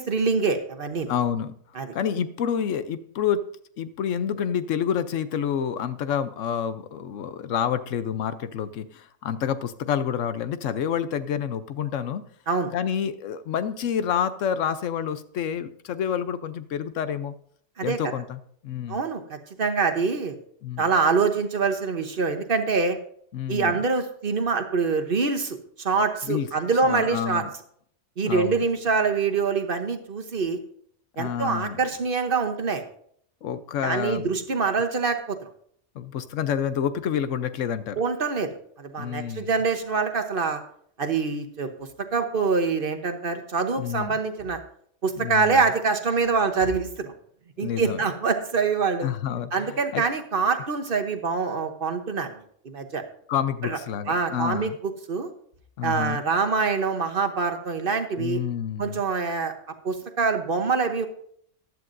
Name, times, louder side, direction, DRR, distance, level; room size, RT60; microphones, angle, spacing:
voice 1, 0.0-1.1 1.8-1.9 12.5-12.7 17.8-18.0 18.9-20.4 20.8-23.0 23.5-27.4 28.2-30.6 31.2-32.8 33.8-35.4 38.0-38.5 38.8-40.6 41.0-44.6 45.0-47.1 47.6-49.1 49.5-52.3 52.6-53.0 53.6-53.8 54.1-55.3 55.8-58.4 58.8-59.5 59.8-61.1, right 4 dB, 50° right, 7 dB, 1.2 m, -25 dB
voice 2, 1.1-1.5 1.9-3.4 3.8-12.2 12.7-17.3 17.8-18.4 18.6-19.0 20.6-20.9 23.3-23.8 26.3-26.5 26.8-27.5 28.2-28.6 31.2-31.8 33.4-34.3 35.9-38.0 39.0-39.5 43.8-44.2 45.2-45.6 47.6-48.1 49.0-50.1 53.3-54.8 55.8-56.2 58.2-59.0, left 8 dB, 85° left, 12 dB, 1.1 m, -28 dB
15.0 x 10.5 x 2.6 m, 0.63 s
omnidirectional pair, 1.3 m